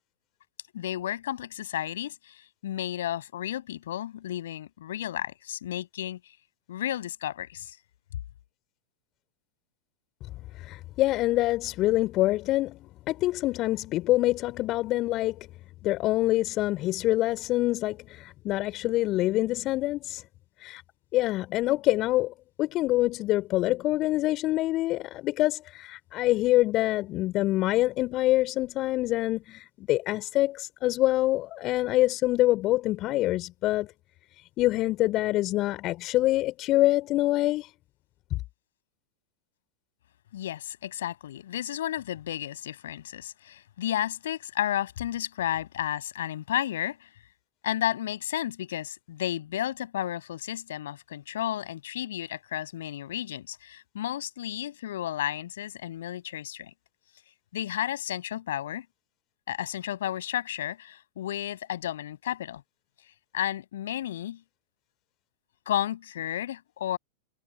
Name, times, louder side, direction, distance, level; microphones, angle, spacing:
voice 1, 0.7-6.2 6.7-7.8 40.3-47.1 47.6-56.7 57.5-58.8 59.5-62.6 63.3-64.4 65.7-67.0, left 12 dB, 65° left, 7.6 m, -32 dB
voice 2, 10.5-15.5 15.8-20.2 20.6-20.8 21.1-22.3 22.6-33.9 34.6-37.7 38.3-38.4, left 16 dB, 40° left, 4.4 m, -25 dB
figure-of-eight pair, 90°, 0 cm